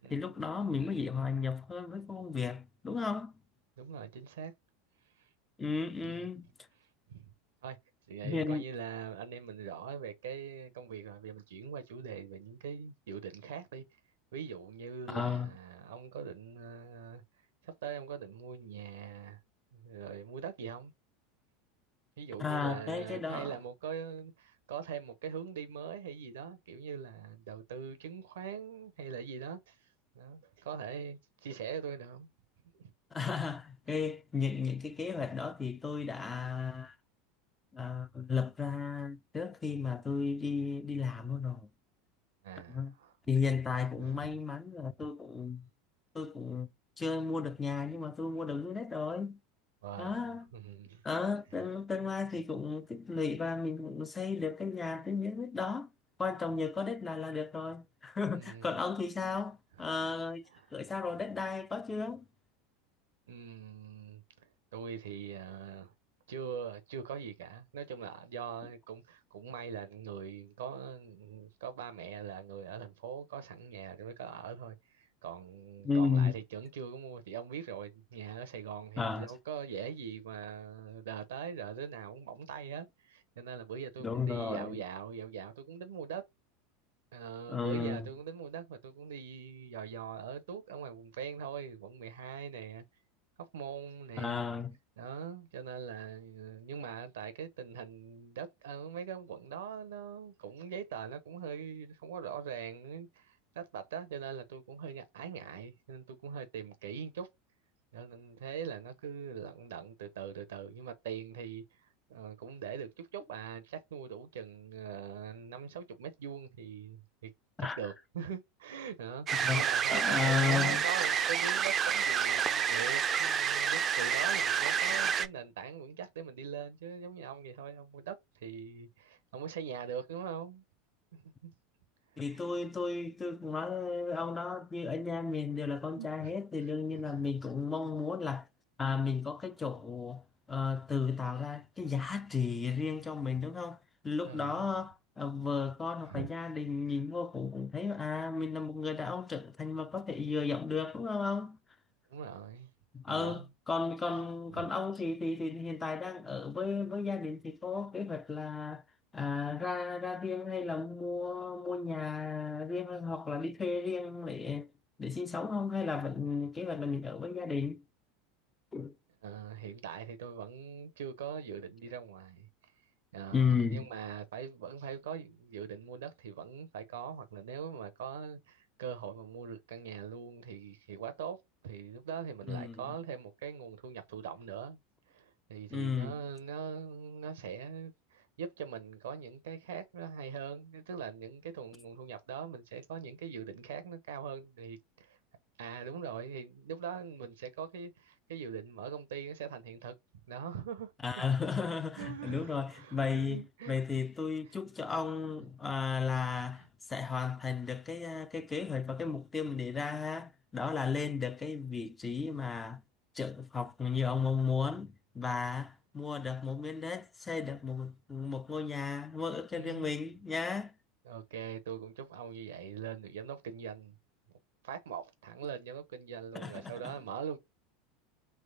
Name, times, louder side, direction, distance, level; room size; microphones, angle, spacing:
voice 1, 0.1-3.3 5.6-6.5 8.2-8.6 15.1-15.5 22.4-23.6 33.1-36.9 37.7-41.7 42.7-42.9 43.3-45.7 46.1-46.7 47.0-49.4 50.0-50.5 51.0-55.9 56.2-60.4 60.7-62.2 75.8-76.4 79.0-79.3 84.0-84.8 87.5-88.1 94.2-94.8 117.6-117.8 119.4-120.8 132.2-138.5 138.8-143.8 144.0-151.6 152.9-158.8 159.1-164.7 165.0-167.8 168.7-169.0 173.3-173.9 182.5-182.8 185.7-186.2 201.0-212.8 213.1-220.7 226.3-226.9, left 5 dB, 20° left, 0.5 m, -34 dB
voice 2, 3.8-4.5 6.0-6.2 7.1-7.3 7.6-7.8 8.1-13.8 14.3-17.2 17.6-19.4 19.7-20.9 22.2-29.8 30.1-32.3 32.7-32.9 33.9-34.0 42.4-43.1 44.0-44.3 49.8-50.2 50.5-51.0 58.3-58.7 60.5-60.6 63.3-65.9 66.3-86.2 87.1-92.8 93.5-94.4 95.0-107.3 107.9-111.6 112.1-117.3 117.6-130.6 131.1-131.5 132.1-132.4 135.9-136.3 137.0-137.2 144.2-144.7 146.1-146.3 152.1-152.7 153.1-153.5 154.5-154.7 169.2-172.5 173.1-181.4 181.6-184.8 185.1-195.2 195.6-199.9 200.3-201.2 201.6-203.8 204.5-204.6 219.5-219.9 221.0-223.9 224.6-227.4, right 7 dB, 80° right, 0.7 m, -42 dB
sound 1, 119.3-125.3, right 7 dB, 35° right, 0.4 m, -29 dB
3.4 x 3.1 x 4.0 m
hypercardioid pair, 95°, 0 cm